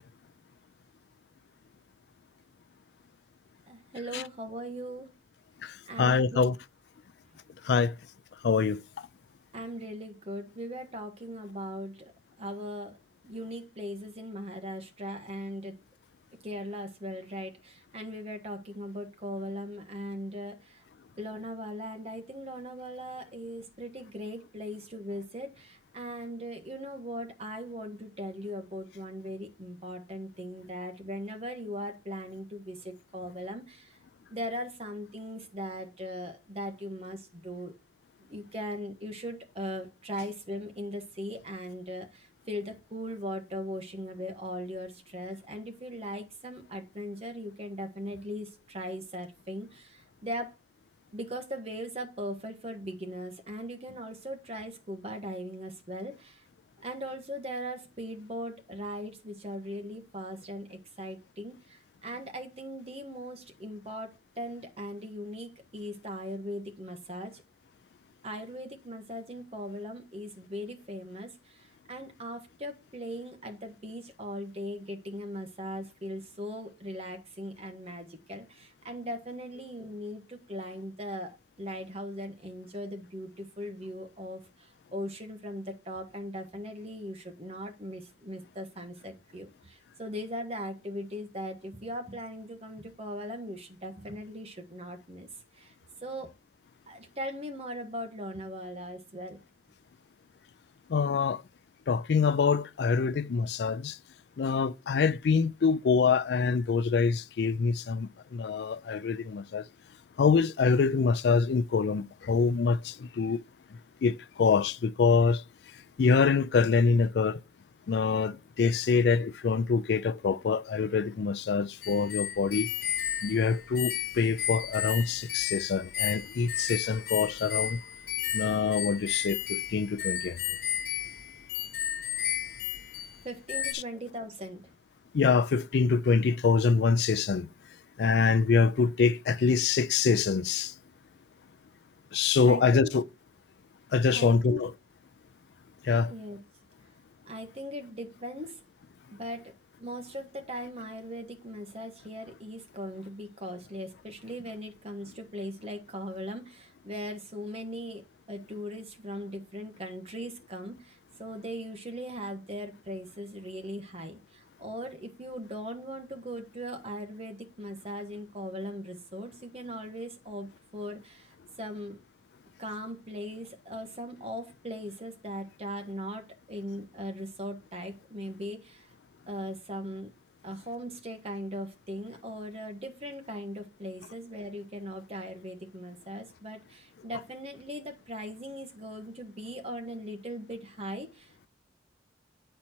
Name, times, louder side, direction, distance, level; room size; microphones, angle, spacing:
voice 1, 3.7-5.1 5.9-6.5 9.5-12.1 12.4-13.0 13.2-15.8 16.4-20.8 21.2-34.0 34.3-37.7 38.2-50.6 51.1-56.4 56.8-67.4 68.2-95.3 95.5-95.7 96.0-96.3 96.9-99.4 133.2-134.6 142.4-142.9 144.1-144.6 146.1-146.4 147.3-148.6 149.1-149.5 149.8-172.0 172.6-178.9 179.3-180.1 180.4-191.5, equal, 35° right, 1.3 m, -39 dB
voice 2, 5.6-6.6 7.6-8.0 8.4-9.1 100.9-101.4 101.9-104.0 104.4-109.7 110.2-113.4 114.0-115.4 116.0-117.4 117.9-122.7 123.2-127.8 128.3-130.4 133.7-133.8 135.1-137.5 138.0-140.7 142.1-143.0 143.9-144.7 145.8-146.1, left 5 dB, 75° left, 0.4 m, -25 dB
sound 1, 121.8-133.2 133.5-133.7, left 10 dB, 55° left, 0.8 m, -33 dB
9.6 x 4.3 x 4.4 m
head